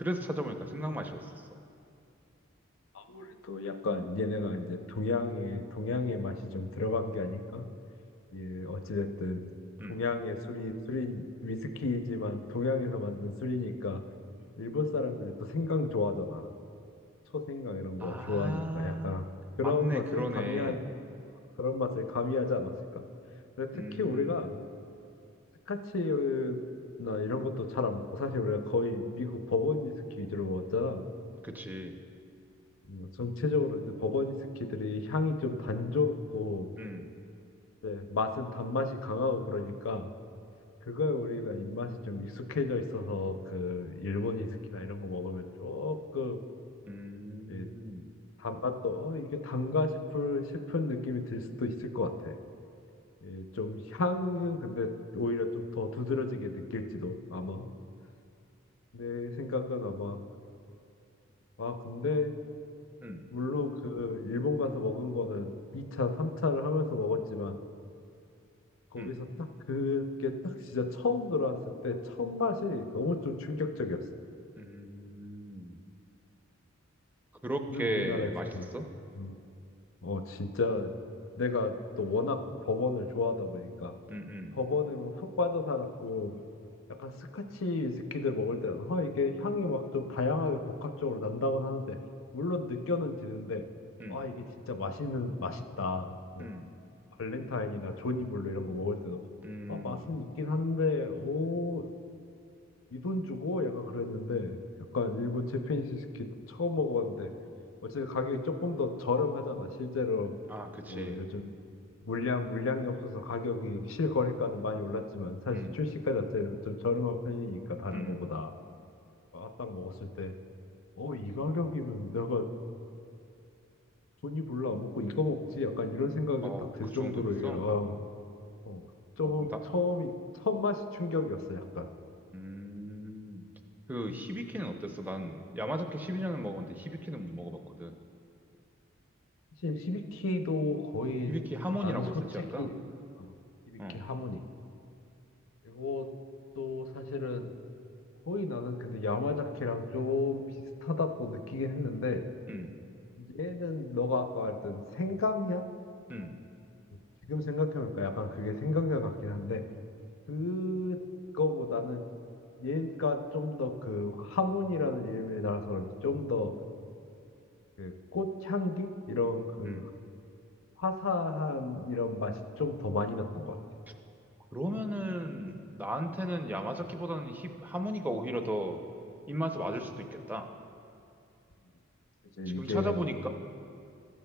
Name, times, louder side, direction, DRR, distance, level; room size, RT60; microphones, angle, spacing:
voice 1, 0.0-1.3 9.8-10.0 18.0-19.2 19.6-20.8 23.7-24.4 31.4-32.0 36.8-37.1 46.9-48.0 63.0-63.2 69.0-69.1 74.6-75.8 77.4-78.5 78.7-78.9 84.1-84.6 94.0-94.2 96.4-96.7 99.4-100.0 110.5-111.2 115.5-115.8 117.9-118.2 126.4-126.7 127.0-127.6 129.2-129.6 132.3-133.4 133.9-138.0 141.3-142.7 143.8-144.0 152.5-152.8 156.1-156.3 169.6-169.9 174.5-178.8 179.3-180.5 182.5-183.3, equal, 10° right, 5 dB, 0.6 m, -36 dB
voice 2, 2.9-7.6 8.3-9.5 9.9-14.0 14.6-16.5 17.3-19.2 19.6-20.8 21.6-23.0 23.6-24.5 25.7-26.6 27.0-31.0 32.9-36.7 37.8-40.1 40.9-46.4 47.5-47.7 48.4-52.4 53.2-57.7 58.9-60.2 61.6-62.4 63.3-67.6 68.9-74.0 77.7-78.6 79.1-79.4 80.0-80.9 81.4-83.9 84.5-86.3 87.0-92.0 92.3-93.7 94.1-96.5 97.2-99.2 99.7-101.9 102.9-104.6 104.9-107.3 107.8-110.3 110.9-111.5 112.0-118.5 119.3-120.3 121.0-122.5 124.2-127.9 128.7-128.9 129.2-131.9 139.6-141.4 141.8-142.1 142.4-142.8 143.2-143.3 143.7-144.4 145.6-146.1 146.6-147.5 148.3-150.4 150.8-152.2 153.2-155.7 157.2-159.6 160.3-161.0 161.3-162.0 162.6-166.5 167.8-169.8 170.8-173.6 182.4-183.0, left 3 dB, 70° left, 7 dB, 0.6 m, -32 dB
15.5 x 12.5 x 2.2 m, 2.5 s
head